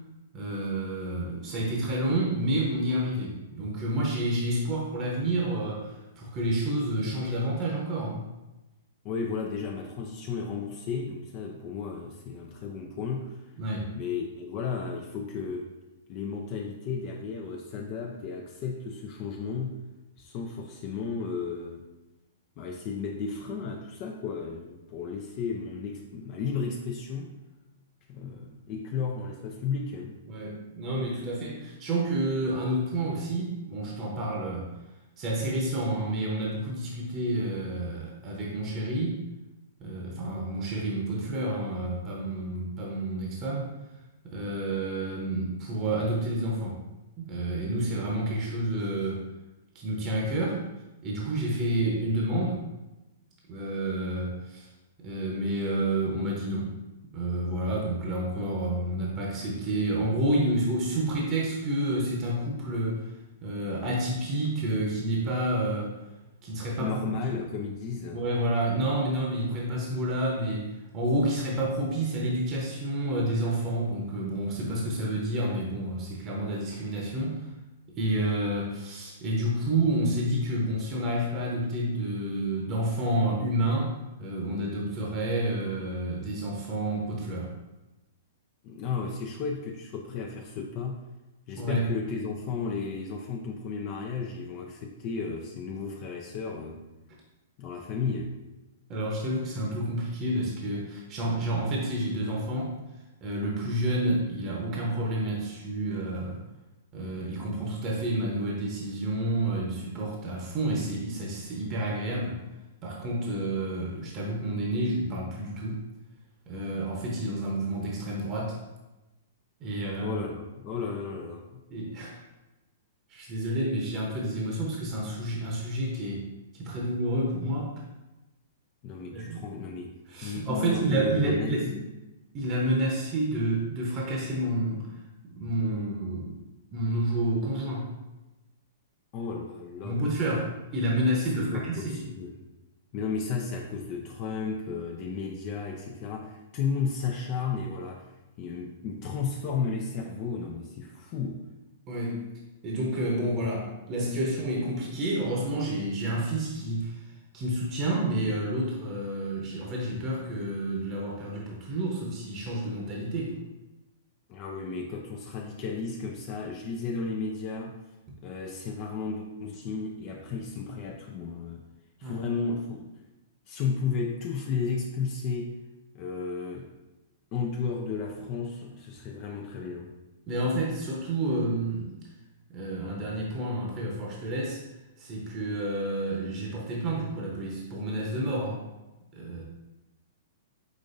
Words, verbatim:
Heu, ça a été très long, mais on y est arrivé. Donc, heu, moi j'ai j'ai espoir pour l'avenir, heu, pour que les choses, heu, changent davantage encore, hein. Oui, voilà, déjà ma transition est remboursée, donc ça pour moi, heu, c'est un très bon point. Ouais. Mais mais voilà, il faut que les mentalités derrière, heu, s'adaptent et acceptent ce changement sans forcément, heu, bah, essayer de mettre des freins à tout ça quoi, heu, pour laisser mon ex ma libre expression, heu, éclore dans l'espace public. Ouais, non, mais tout à fait. Sachant qu'un autre point aussi, bon je t'en parle, heu, c'est assez récent, hein, mais on a beaucoup discuté, heu, avec mon chéri, heu, enfin mon chéri, mon pot de fleurs, hein, pas mon pas mon ex-femme, hem, pour, heu, adopter des enfants. Heu et nous, c'est vraiment quelque chose, heu, qui nous tient à cœur et du coup, j'ai fait une demande, heu heu, mais heu, on m'a dit non. Heu, voilà, donc là encore, heu, on n'a pas accepté. En gros, il nous sous prétexte que, heu, c'est un couple, heu heu, atypique, heu, qui n'est pas, heu, qui ne serait pas propi Normal, comme ils disent. ouais, voilà. Non, mais non, mais ils prennent pas ce mot-là, mais en gros, qui serait pas propice à l'éducation, heu, des enfants. Donc, heu, bon, on sait pas ce que ça veut dire, mais bon, c'est clairement de la discrimination et heu et du coup, on s'est dit que bon, si on n'arrive pas à adopter de d'enfants humains, heu, on adopterait, heu, des enfants pot de fleurs. Non, c'est chouette que tu sois prêt à faire ce pas. J'espère Ouais. que tes enfants, les enfants de ton premier mariage, ils vont accepter, heu, ces nouveaux frères et sœurs, heu, dans la famille. Alors, je t'avoue que c'est un peu compliqué parce que j'ai en j'ai en fait, tu sais, j'ai deux enfants. Heu, le plus jeune, il a aucun problème là-dessus, heu heu, il comprend tout à fait ma nouvelle décision, heu, il me supporte à fond et c'est ça c'est hyper agréable. Par contre, heu, je t'avoue que mon aîné, je lui parle plus du tout. Heu, en fait, il est dans un mouvement d'extrême droite et Oh là heu là, oh là là là là. et je suis désolé, mais j'ai un peu des émotions parce que c'est un soujet un sujet qui est qui est très douloureux pour moi. Non mais tu te rends non mais ni En fait, il a il a il a honnête. il a menacé de de fracasser mon mon mon nouveau conjoint. Oh là Mon pot de là. fleurs, il a menacé de le C'est pas fracasser. possible. Mais non, mais ça, c'est à cause de Trump, heu, des médias et cetera. Tout le monde s'acharne et voilà, et heu, ils transforment les cerveaux. Non mais c'est fou! Ouais et donc heu, bon voilà, la situation est compliquée. Heureusement, j'ai j'ai un fils qui qui me soutient, mais heu, l'autre, heu, j'ai en fait, j'ai peur que de l'avoir perdu pour toujours, sauf s'il change de mentalité. Ah oui, mais quand on se radicalise comme ça, je lisais dans les médias, heu, c'est rarement bon signe et après ils sont prêts à tout, hein, il faut Ouais. vraiment faut si on pouvait tous les expulser, heu, en dehors de la France, ce serait vraiment très bien. Mais en fait, surtout, hem, heu, un dernier point, après il va falloir que je te laisse, c'est que, heu, j'ai porté plainte du coup à la police pour menace de mort, hein. Heu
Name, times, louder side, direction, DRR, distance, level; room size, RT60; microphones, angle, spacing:
voice 1, 0.3-8.2 13.6-13.9 30.3-34.7 35.2-39.2 39.8-43.7 44.2-46.8 47.2-49.3 49.7-50.6 51.0-52.6 53.5-54.7 55.0-56.8 57.1-63.1 63.4-66.0 66.4-67.0 68.1-77.5 77.9-83.9 84.2-87.5 91.6-91.9 98.9-102.7 103.2-106.4 106.9-112.4 112.8-115.9 116.5-118.6 119.6-120.2 121.7-122.2 123.1-126.3 126.5-127.7 129.1-129.4 130.1-131.6 132.3-135.0 135.4-136.4 136.7-137.9 139.8-142.0 151.9-152.3 152.6-163.4 172.0-172.2 180.3-181.9 182.5-184.6 185.0-188.6 189.1-189.4, right 1 dB, 35° right, -3 dB, 0.9 m, -29 dB
voice 2, 9.0-13.5 13.9-15.7 16.1-19.8 20.2-21.9 22.6-27.3 28.1-30.2 66.8-68.2 88.6-91.0 91.5-96.8 97.6-98.4 120.0-121.6 128.8-131.8 139.1-140.2 141.4-142.4 142.9-148.1 148.4-151.4 164.3-167.8 168.2-171.6 172.0-172.9 173.5-175.6 175.9-176.7 177.3-179.9, left 5 dB, 40° left, 1 dB, 0.5 m, -33 dB
5.1 x 3.6 x 2.6 m, 1.0 s
hypercardioid pair, 115°, 0 cm